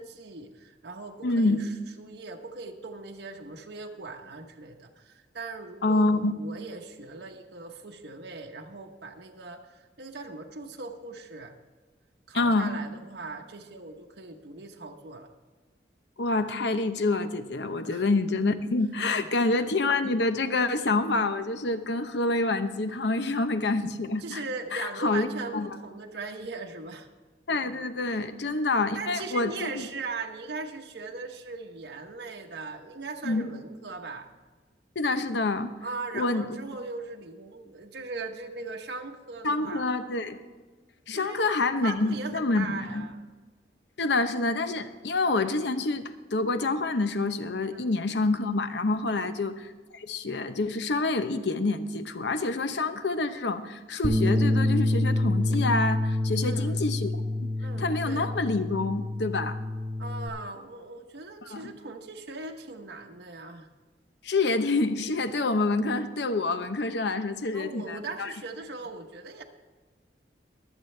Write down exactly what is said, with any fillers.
气，然后不可以输嗯，输液，不可以动那些什么输液管啊之类的。但是如果啊，我也学了一个副学位，然后把那个那个叫什么注册护士考下来啊，的话，这些我就可以独立操作了。哇，太励志了，姐姐！我觉得你真的，感觉听了你的这个想法，我就是跟喝了一碗鸡汤一样的感觉，这是两个好厉完全不害！同的专业，是吧？对对对，真的，因但其为我自实你也是己，啊，你一开始学的是语言类的，应该算是文嗯，科吧？是的，是的，啊，然我后之后又是理工，就是就是那个商科的商话，科对商科还没跨度也那么很大难。呀。是的，是的，但是因为我之前去德国交换的时候学了一年商科嘛，然后后来就在学，就是稍微有一点点基础，而且说商科的这种数学最多就是学学统计啊，学学经济学，嗯它没嗯，有那么对理工，对吧？啊，我我觉得其实统计学也挺难的呀。是也挺是也对我们文科对我文科生来说确实也挺难的。呃我我当时学的时候，我觉得也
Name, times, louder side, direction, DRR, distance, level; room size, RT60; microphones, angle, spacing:
voice 1, 0.0-1.7 2.0-11.5 12.3-15.3 17.8-18.0 19.2-19.3 24.2-27.1 28.1-28.3 28.7-34.3 35.8-39.9 41.1-41.5 41.8-43.2 47.7-47.9 49.1-49.3 56.4-56.8 57.6-58.3 60.0-63.7 67.5-69.4, right 3 dB, 70° right, 2 dB, 1.0 m, -39 dB
voice 2, 1.2-1.6 5.8-6.3 12.3-12.7 16.2-24.4 24.7-25.7 27.5-29.8 33.2-33.4 35.0-35.7 36.1-36.5 39.4-40.4 41.1-43.1 44.0-57.1 57.8-59.6 61.4-61.7 64.2-68.3, left 3 dB, 75° left, 10 dB, 0.8 m, -27 dB
Bass guitar, 54.0-60.3, left 1 dB, 25° right, 1.1 m, -27 dB
23.0 x 8.1 x 3.3 m, 1.4 s
head